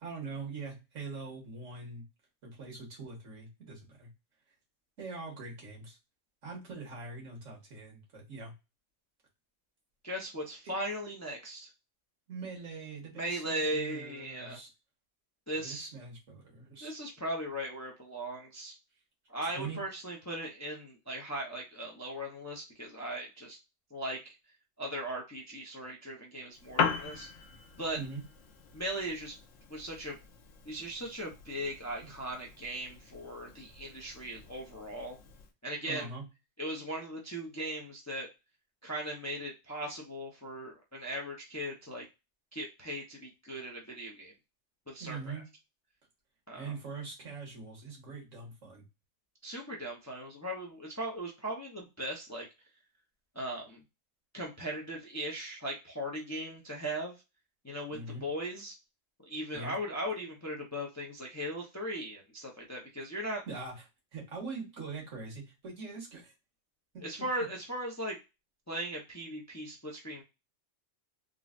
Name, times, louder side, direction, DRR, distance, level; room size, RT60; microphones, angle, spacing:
voice 1, 0.0-2.0 2.4-4.1 5.0-6.0 6.4-8.5 12.3-14.7 15.5-16.9 19.4-19.8 27.9-28.2 32.0-32.1 35.9-36.2 45.0-45.5 46.5-48.8 57.9-58.3 59.5-59.7 63.4-63.8 64.1-66.3 66.9-67.3, right 4 dB, 80° right, -1 dB, 1.6 m, -43 dB
voice 2, 10.0-11.7 13.2-14.6 15.5-15.9 16.8-18.8 19.3-23.6 23.9-24.3 24.8-27.3 27.8-28.0 28.7-29.3 29.7-30.2 30.7-35.2 35.6-36.1 36.6-38.3 38.8-42.1 42.5-44.3 44.9-45.4 46.5-46.7 49.4-52.5 53.3-53.8 54.3-57.2 57.6-58.7 59.2-63.4 67.0-68.2 68.7-70.2, right 1 dB, 20° left, -1 dB, 0.4 m, -38 dB
Piano, 26.5-35.5, left 6 dB, 75° left, 1.0 m, -40 dB
3.8 x 2.1 x 2.4 m, 0.25 s
omnidirectional pair, 1.3 m